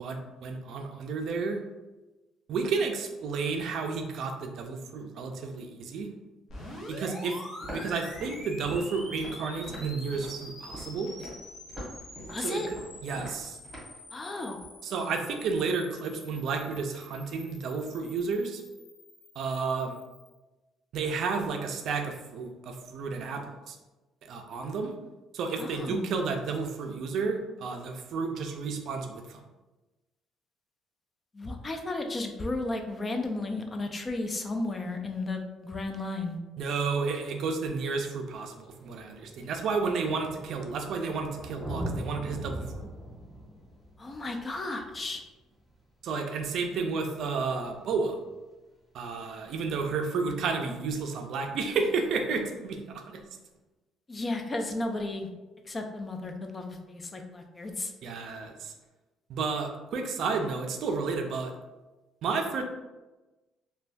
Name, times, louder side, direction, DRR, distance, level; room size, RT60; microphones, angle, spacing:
voice 1, 0.0-1.6 2.5-6.1 6.9-7.4 7.7-11.1 12.4-12.6 13.0-13.6 14.8-18.6 19.4-20.0 20.9-23.8 24.3-24.9 25.3-29.4 36.6-42.9 46.0-48.2 48.9-53.2 58.0-58.7 59.3-61.5 62.2-62.6, right 4 dB, 60° right, 4 dB, 0.4 m, -31 dB
sound 1, 6.5-20.3, left 1 dB, 50° left, 0.8 m, -46 dB
Walk footsteps, 7.6-14.0, equal, 15° right, 1.2 m, -44 dB
voice 2, 12.3-12.7 14.1-14.6 25.6-26.1 31.3-36.4 44.0-45.2 54.1-55.3 55.7-57.9, left 2 dB, 25° left, 4 dB, 0.3 m, -34 dB
Thunder, 38.6-46.0 47.6-47.7, right 1 dB, ahead, 0.7 m, -41 dB
3.2 x 2.2 x 2.5 m, 1.1 s
cardioid pair, 130°, 0 cm